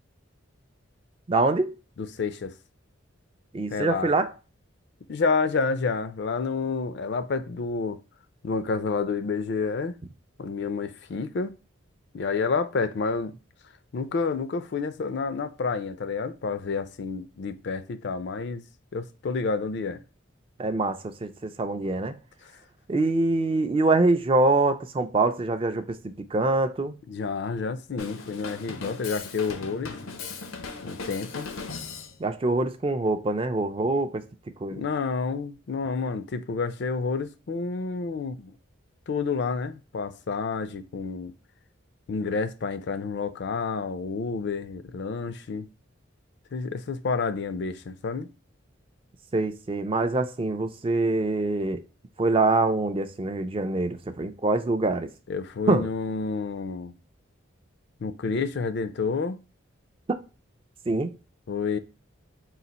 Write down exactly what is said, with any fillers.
Da onde? Do Seixas. Isso, É você já foi lá. lá? Já, já, já. Lá no. É lá perto do. De uma casa lá do I B G E, onde minha mãe fica. E aí é lá perto, mas eu nunca, nunca fui nessa, na, na prainha, tá ligado? Pra ver assim de perto e tal. Mas eu tô ligado onde é. É massa, você, você sabe onde é, né? E, e o R J, São Paulo, você já viajou pra esse tipo de canto? Já, já sim. Fui no R J, já achei horrores um tempo. Gastou horrores com roupa, né? Roupa, esse tipo de coisa. Não, não, mano. Tipo, gastei horrores com tudo lá, né? Passagem, com ingresso pra entrar no local, Uber, lanche, essas essas paradinhas bestas, sabe? Sei, sei. Mas assim, você foi lá onde, assim, no Rio de Janeiro? Você foi em quais lugares? Eu fui no, no Cristo Redentor, Sim. fui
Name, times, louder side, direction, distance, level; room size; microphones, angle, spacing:
voice 1, 1.3-1.7 3.5-4.3 20.6-22.1 22.9-26.9 32.2-34.2 34.6-34.8 49.3-51.8 52.2-55.1 55.7-55.9 60.1-60.2 60.9-61.1, right 2 dB, 25° right, 0.3 m, -24 dB
voice 2, 2.0-2.5 3.7-4.1 5.1-8.0 8.4-10.0 10.4-11.5 12.1-13.3 13.9-18.6 18.9-20.0 27.1-29.9 30.8-31.5 34.7-38.5 39.1-41.3 42.1-45.7 46.5-48.3 55.3-56.9 58.0-59.4 61.5-61.8, left 4 dB, 55° left, 0.4 m, -29 dB
Drum kit, 28.0-32.1, left 4 dB, 90° left, 0.7 m, -38 dB
3.9 x 2.4 x 4.0 m
head